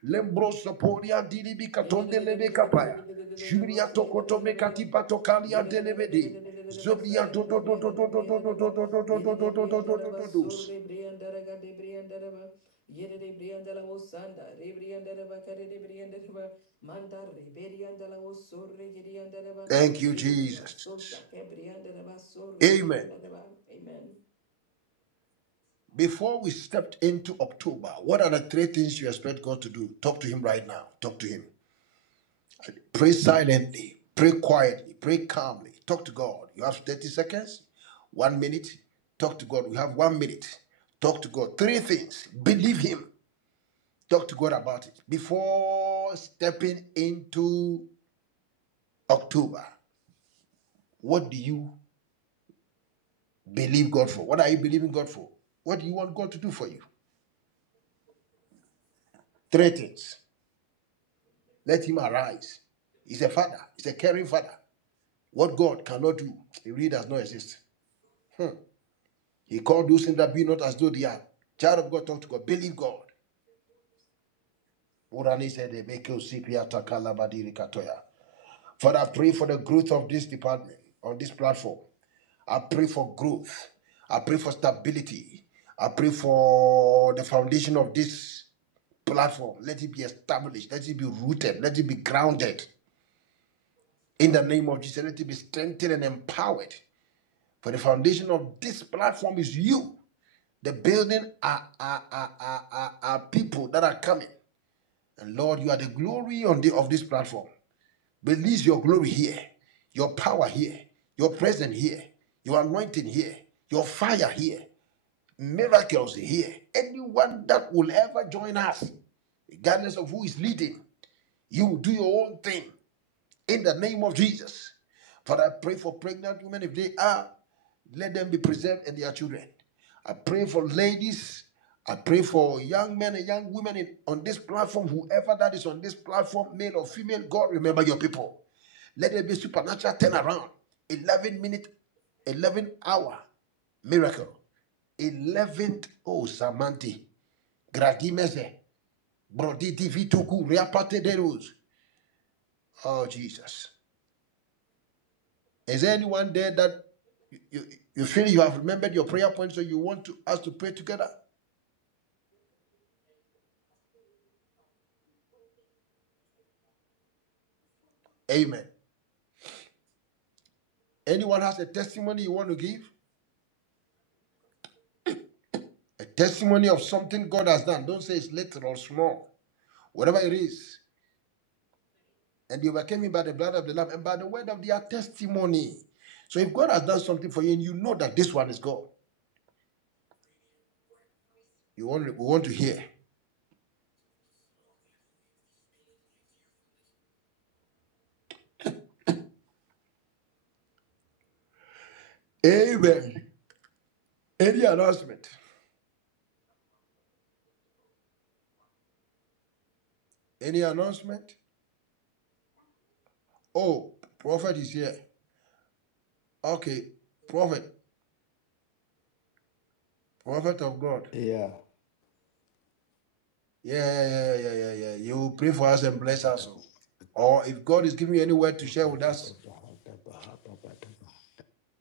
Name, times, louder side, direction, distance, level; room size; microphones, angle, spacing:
voice 1, 0.0-2.9 3.4-6.3 6.8-10.5 19.7-20.6 21.0-21.2 22.6-23.0 25.9-31.4 32.6-34.8 35.0-37.6 37.9-38.8 39.2-40.6 41.0-43.0 44.1-47.8 49.1-49.7 51.0-51.7 53.5-55.3 55.7-56.8 59.5-60.2 61.7-62.6 63.1-64.6 65.4-66.3 66.7-67.6 68.4-68.5 69.5-71.2 71.6-73.0 75.1-78.0 78.4-80.7 81.0-81.8 82.5-83.7 84.1-85.2 85.8-88.4 89.1-92.5 94.2-96.8 97.6-99.9 100.6-104.3 105.2-107.4 108.2-109.5 110.0-110.8 111.2-112.1 112.5-113.4 113.7-114.6 115.4-118.9 119.6-120.7 121.5-122.7 123.5-124.7 125.3-127.3 127.9-129.4 130.1-131.4 131.9-138.3 139.0-140.5 140.9-141.6 142.3-143.2 143.8-144.3 145.0-145.8 146.1-147.0 147.7-148.5 149.3-151.5 152.8-153.7 155.7-156.7 157.5-157.7 158.0-161.1 168.3-168.6 169.4-169.6 171.1-172.8 175.1-175.2 175.5-175.6 176.2-179.2 179.9-180.8 182.5-185.8 186.1-188.8 191.8-192.9 198.6-198.8 199.1-199.2 201.7-202.1 202.4-203.1 204.4-205.4 210.4-211.2 213.5-213.8 214.2-214.9 216.4-216.8 217.3-217.6 220.3-221.0 223.6-226.6 227.2-229.3, right 11 dB, 85° right, 2.8 m, -26 dB
voice 2, 1.8-4.8 5.4-8.7 9.1-12.5 12.9-16.5 16.8-19.7 20.1-24.1 25.9-26.0 164.0-164.1 165.3-165.5 190.9-191.0 191.3-191.4 212.6-212.7 217.2-217.4, right 1 dB, 10° left, 3.4 m, -41 dB
voice 3, 221.1-221.6 226.1-226.5 228.6-231.4, left 12 dB, 75° left, 2.4 m, -39 dB
15.5 x 7.8 x 4.1 m
omnidirectional pair, 4.2 m